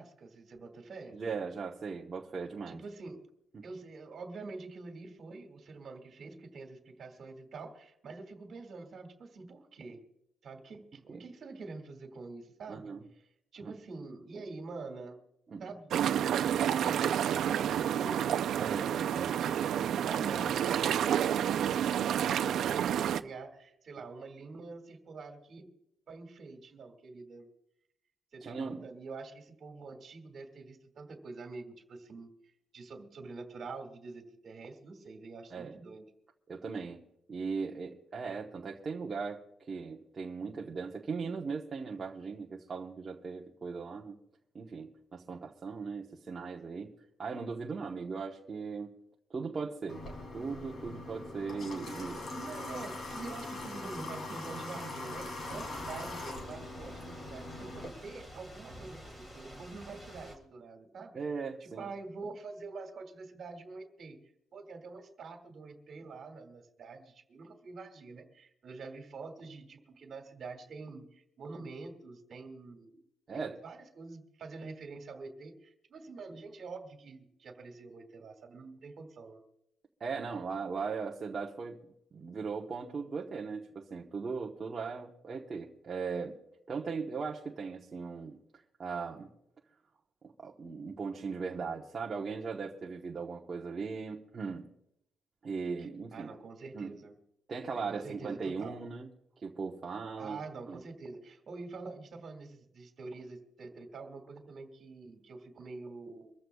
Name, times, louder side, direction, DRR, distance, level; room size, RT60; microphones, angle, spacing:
voice 1, 0.0-1.2 2.7-3.3 3.6-10.0 10.4-13.3 13.5-15.2 15.6-18.4 19.0-25.6 26.1-27.5 28.3-32.3 32.7-36.1 52.4-61.2 61.6-64.2 64.5-73.0 73.3-79.4 95.8-97.2 97.9-98.8 100.2-106.3, right 3 dB, 45° right, 4 dB, 2.2 m, -46 dB
voice 2, 1.1-2.8 3.5-3.6 11.1-11.2 12.7-13.0 13.6-13.7 15.5-15.7 18.6-19.0 28.4-28.9 35.5-35.7 36.5-37.0 37.3-44.2 44.5-46.9 47.2-48.9 49.3-50.0 50.3-52.2 61.1-61.9 73.3-73.6 80.0-81.8 82.1-86.3 86.7-88.4 88.8-89.3 90.4-94.7 95.4-96.3 96.7-96.9 97.5-99.1 99.4-100.4 100.7-100.8, right 5 dB, 30° right, -1 dB, 1.0 m, -38 dB
sound 1, 15.9-23.2, right 9 dB, 65° right, 0.5 m, -29 dB
Water / Water tap faucet, 49.9-57.9, left 2 dB, 45° left, 2.8 m, -42 dB
Thunder / Rain, 55.4-60.4, equal, 20° left, 2.7 m, -49 dB
24.5 x 14.5 x 2.3 m, 0.77 s
cardioid pair, 155°, 0 cm